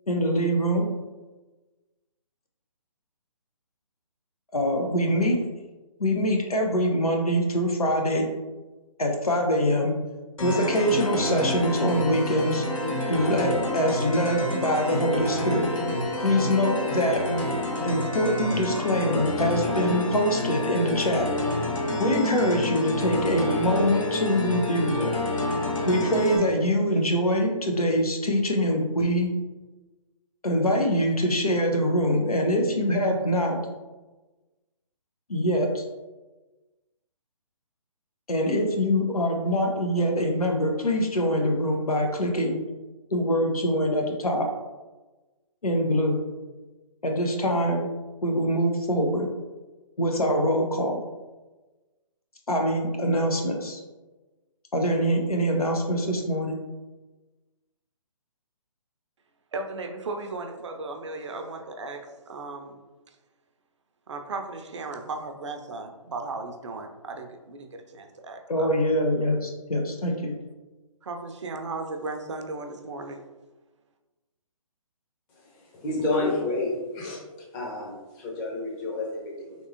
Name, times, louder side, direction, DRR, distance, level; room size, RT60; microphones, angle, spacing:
voice 1, 0.1-0.9 4.5-5.4 6.0-8.3 9.0-9.9 10.4-12.6 13.1-15.7 16.2-17.2 17.8-21.3 22.0-25.2 25.9-29.3 30.4-33.6 35.3-35.8 38.3-42.6 43.1-44.5 45.6-46.2 47.0-47.9 48.2-49.3 50.0-51.0 52.5-53.8 54.7-56.6 68.5-70.3, equal, 90° left, 2 dB, 0.8 m, -24 dB
sound 1, 10.4-26.4, left 1 dB, 65° left, 1.0 m, -28 dB
voice 2, 59.5-62.8 64.1-68.8 71.0-73.2, right 3 dB, 55° right, 5 dB, 0.5 m, -36 dB
voice 3, 75.7-77.2 77.5-79.6, left 2 dB, 20° left, -3 dB, 0.7 m, -29 dB
3.6 x 2.9 x 2.7 m, 1.2 s
figure-of-eight pair, 140°, 18 cm